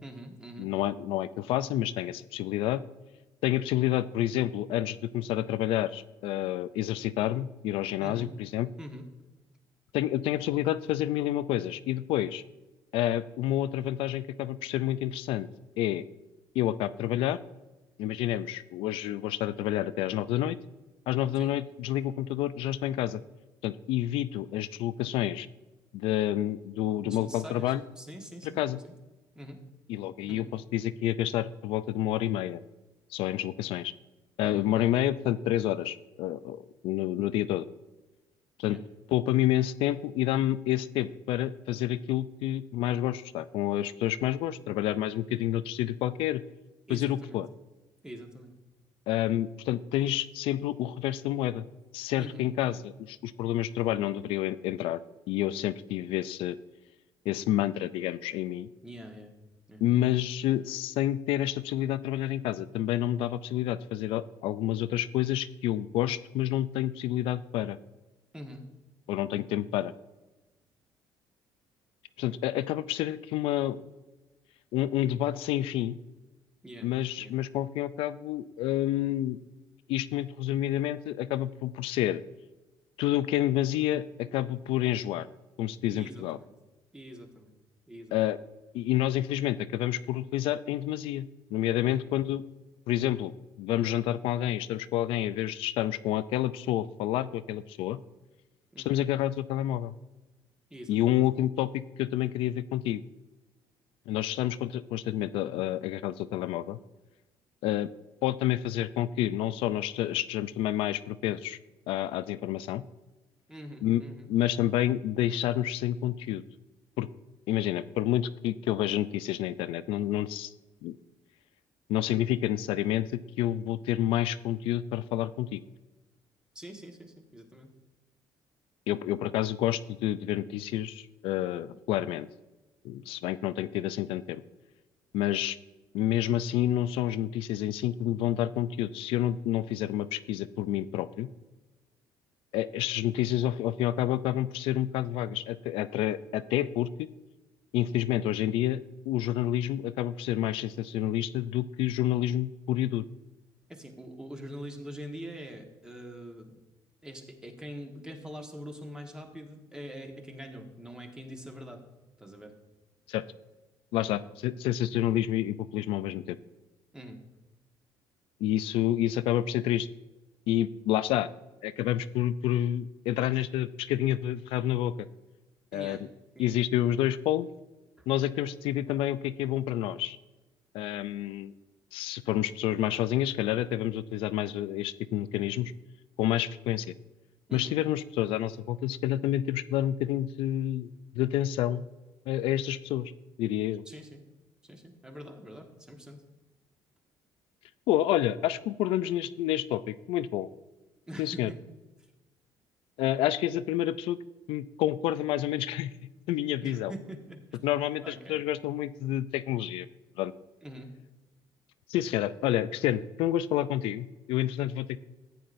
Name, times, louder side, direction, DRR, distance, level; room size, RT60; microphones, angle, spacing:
voice 1, 0.0-0.7 8.0-8.3 8.8-9.0 21.4-21.5 27.0-28.9 29.3-29.6 30.2-30.5 34.4-34.9 38.6-38.8 46.9-47.4 48.0-48.5 52.2-52.5 58.8-59.3 59.7-59.8 68.3-68.6 76.6-76.9 77.2-77.3 85.9-86.5 86.9-87.5 87.9-88.2 91.8-92.1 98.7-99.0 100.7-101.2 113.5-114.3 126.5-127.7 153.7-156.6 157.0-161.8 162.2-162.5 164.0-164.2 166.9-167.2 175.7-176.0 176.3-176.5 178.0-178.1 187.5-187.8 193.9-194.2 194.6-196.2 201.1-201.6 206.6-207.6 208.0-208.4 210.6-210.9, equal, 10° right, 2 dB, 1.5 m, -44 dB
voice 2, 0.6-2.8 3.4-8.7 9.9-12.4 12.9-15.5 15.8-16.0 16.5-17.4 18.0-20.6 21.1-23.2 23.6-25.5 25.9-27.8 28.4-28.8 29.9-32.6 33.1-33.9 34.4-37.6 38.6-38.8 39.1-46.4 46.9-47.5 49.1-51.7 51.9-55.0 55.3-56.6 57.3-58.7 59.8-67.8 69.1-69.9 72.2-73.8 74.7-76.0 76.8-79.4 79.9-82.2 83.0-85.3 85.6-86.4 88.1-88.4 88.7-92.4 92.9-98.0 98.9-99.9 100.9-103.0 104.1-106.8 107.6-107.9 108.2-111.6 111.9-112.8 113.8-114.0 114.3-116.4 117.0-117.1 117.5-120.5 120.8-121.0 121.9-125.6 128.9-132.3 132.8-134.4 135.1-135.6 135.9-141.3 142.5-147.1 147.7-148.8 149.1-153.0 163.1-163.2 163.9-166.4 168.4-169.9 170.5-171.3 171.6-174.9 175.7-176.0 176.4-177.5 178.1-180.2 180.7-181.5 181.9-185.7 186.2-186.9 187.5-191.8 192.3-193.1 193.4-193.8 197.9-200.5 201.2-201.5 203.0-204.2 204.5-205.9 206.3-206.9 207.6-209.9 210.2-210.3 211.9-215.0, left 13 dB, 85° left, 15 dB, 0.4 m, -29 dB
14.0 x 9.3 x 2.6 m, 1.1 s
cardioid pair, 125°, 9 cm